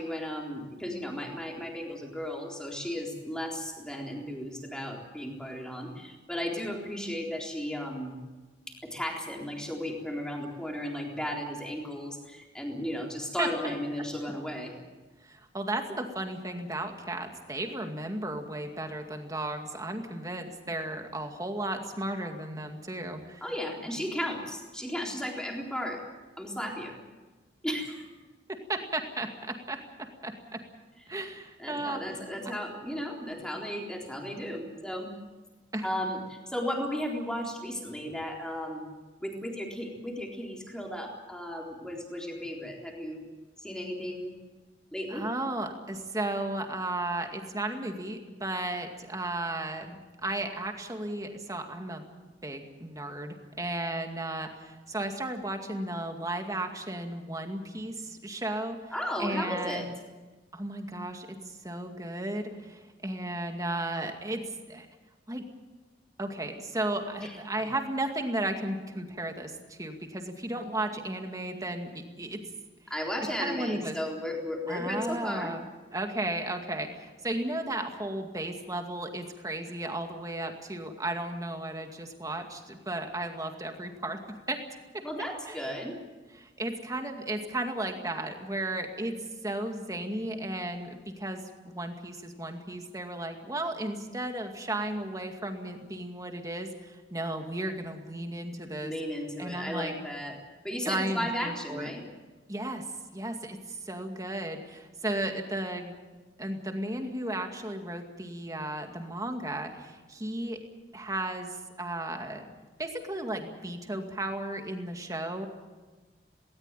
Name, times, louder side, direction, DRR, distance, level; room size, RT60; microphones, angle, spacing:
voice 1, 0.0-8.2 8.8-14.7 23.4-26.0 26.4-27.0 27.6-28.1 31.6-35.1 35.8-38.9 39.2-43.3 43.6-44.3 44.9-45.3 58.9-59.9 67.2-67.4 72.9-75.5 85.0-86.0 98.8-100.3 100.6-102.0, equal, 5° left, 0 dB, 3.9 m, -35 dB
voice 2, 13.4-13.7 15.2-23.4 28.7-29.8 30.2-30.3 31.1-32.0 35.7-35.8 45.1-52.0 52.4-58.8 59.2-59.9 60.5-64.4 64.7-64.9 65.3-65.4 66.2-72.4 73.4-74.0 74.7-84.2 84.5-84.6 85.5-85.6 86.3-89.2 89.4-98.9 99.4-99.9 100.8-101.9 102.5-102.8 103.1-105.9 106.4-110.6 110.9-112.4 112.8-115.5, right 1 dB, 20° right, 4 dB, 2.2 m, -34 dB
19.0 x 18.5 x 9.2 m, 1.3 s
head